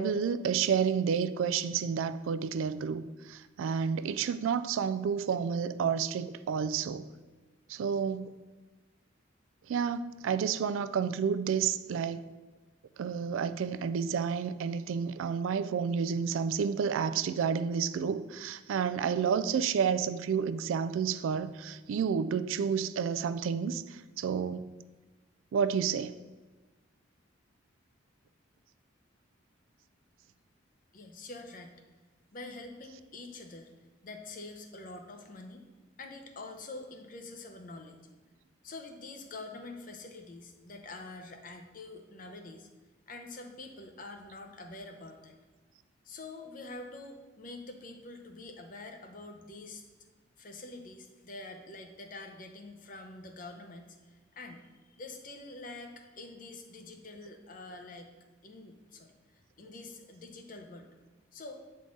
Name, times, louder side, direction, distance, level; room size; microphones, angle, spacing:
voice 1, 0.0-7.1 7.7-8.3 9.7-12.3 13.0-24.6 25.5-26.2, right 7 dB, 80° right, 0.3 m, -30 dB
voice 2, 30.9-31.8 32.3-33.7 34.0-35.6 36.0-38.1 38.6-42.7 43.1-45.4 46.0-49.8 50.4-58.1 58.4-60.9 61.3-61.7, left 2 dB, 40° left, 0.6 m, -46 dB
8.2 x 3.8 x 3.8 m
head